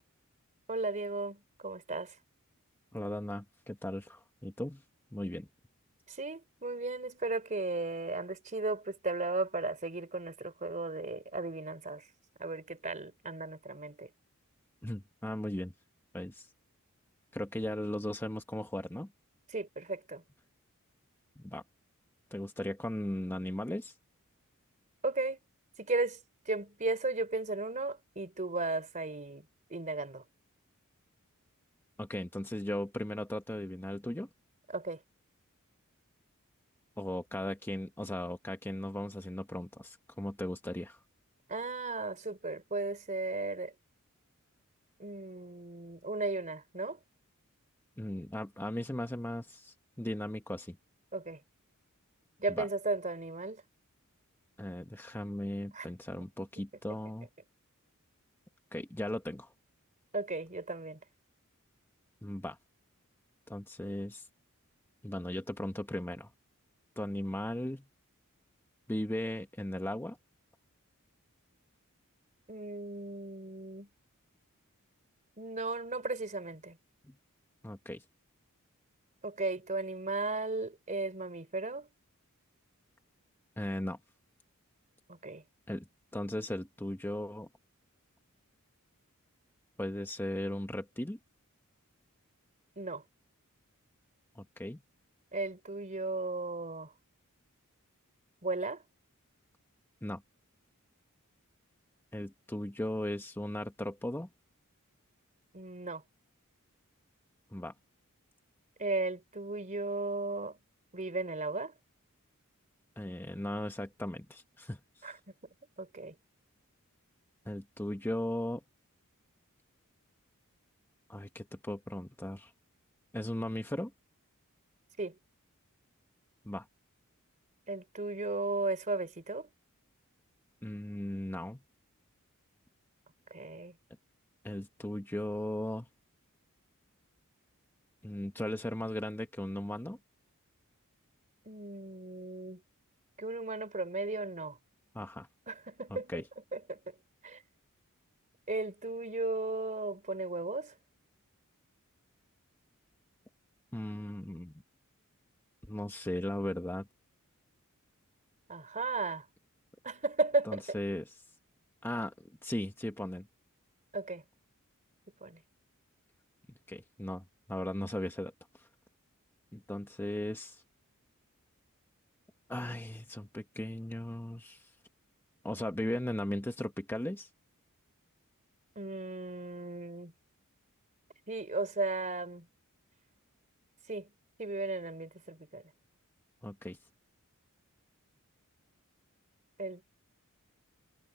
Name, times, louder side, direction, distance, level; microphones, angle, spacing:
voice 1, 0.7-2.1 6.1-12.0 12.4-14.1 19.5-20.2 25.0-25.4 25.8-26.2 26.4-30.2 34.7-35.0 41.5-43.7 45.0-47.0 51.1-51.4 52.4-53.6 55.7-55.9 60.1-61.0 72.5-73.9 75.4-76.8 79.2-81.9 85.1-85.4 92.8-93.0 95.3-96.9 98.4-98.8 105.5-106.0 108.8-110.6 110.9-111.7 115.0-115.2 115.8-116.1 125.0-125.1 127.7-129.5 133.3-133.7 141.4-142.6 143.2-144.6 145.5-146.2 146.5-146.9 147.2-147.4 148.5-150.7 158.5-159.2 159.8-160.8 163.9-164.2 165.2-165.4 178.7-180.1 181.3-182.5 183.9-184.1 184.4-185.6 189.6-189.8, right 3 dB, 35° right, 3.3 m, -35 dB
voice 2, 2.9-4.8 5.1-5.5 14.8-15.7 16.1-16.5 17.3-19.1 21.4-21.6 22.3-23.9 32.0-34.3 37.0-41.0 48.0-50.8 52.6-52.7 54.6-57.3 58.7-59.5 62.2-62.6 63.5-64.3 65.0-66.3 67.0-67.9 68.9-70.2 77.0-77.1 77.6-78.0 83.6-84.0 85.7-85.9 86.1-87.5 89.8-91.2 94.3-94.8 100.0-100.2 102.1-104.3 107.5-107.7 113.0-115.1 117.4-118.6 121.1-122.5 123.1-123.9 126.4-126.7 130.6-131.6 134.4-135.9 138.0-140.0 144.9-145.3 145.9-146.2 153.7-154.5 155.7-156.9 160.5-161.1 161.8-163.3 166.7-168.7 169.5-170.6 172.5-174.7 175.4-177.3 186.4-186.8, left 1 dB, 10° left, 1.1 m, -37 dB
head